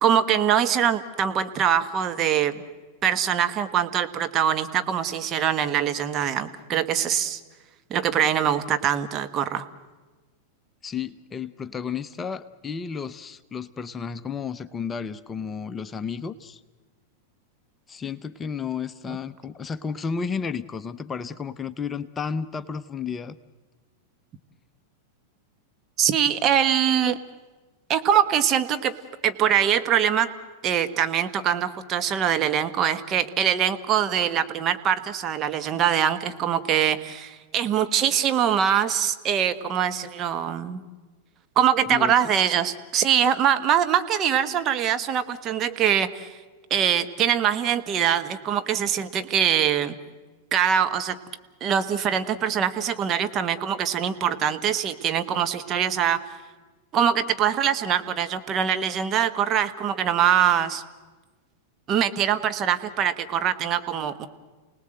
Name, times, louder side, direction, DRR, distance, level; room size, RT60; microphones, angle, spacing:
voice 1, 0.0-2.6 3.0-7.4 7.9-9.7 19.1-19.2 26.0-27.2 27.9-28.9 29.2-30.3 30.6-40.8 41.5-46.3 46.7-49.9 50.5-51.1 51.6-56.2 56.9-60.8 61.9-64.3, right 9 dB, 35° right, 9 dB, 1.4 m, -23 dB
voice 2, 10.8-16.6 17.9-23.4 41.9-42.4, left 6 dB, 20° left, 14 dB, 0.8 m, -32 dB
29.5 x 19.0 x 7.9 m, 1.3 s
hypercardioid pair, 95°, 0 cm